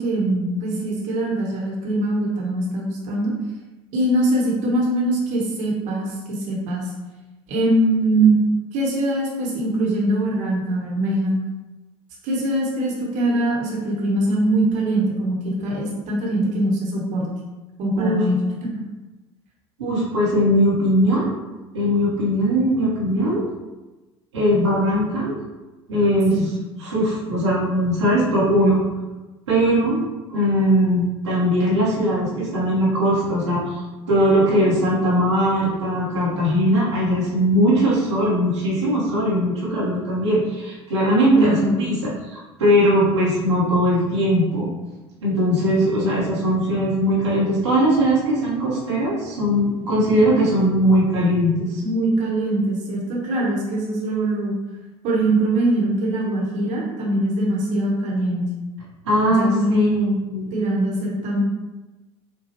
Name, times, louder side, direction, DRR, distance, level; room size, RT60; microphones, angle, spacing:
voice 1, 0.0-3.3 3.9-6.9 7.5-8.4 8.7-11.3 12.2-17.3 17.8-18.4 18.7-18.8 26.3-26.5 41.3-41.7 51.8-54.5 55.0-58.5 59.3-60.2 60.5-61.4, right 1 dB, 60° right, -3 dB, 1.0 m, -22 dB
voice 2, 19.8-21.3 21.7-23.4 24.3-25.4 25.9-26.3 26.8-28.8 29.5-44.7 45.2-51.8 59.0-60.5, equal, 90° right, -7 dB, 1.0 m, -20 dB
4.4 x 2.3 x 2.9 m, 1.1 s
hypercardioid pair, 70°, 14 cm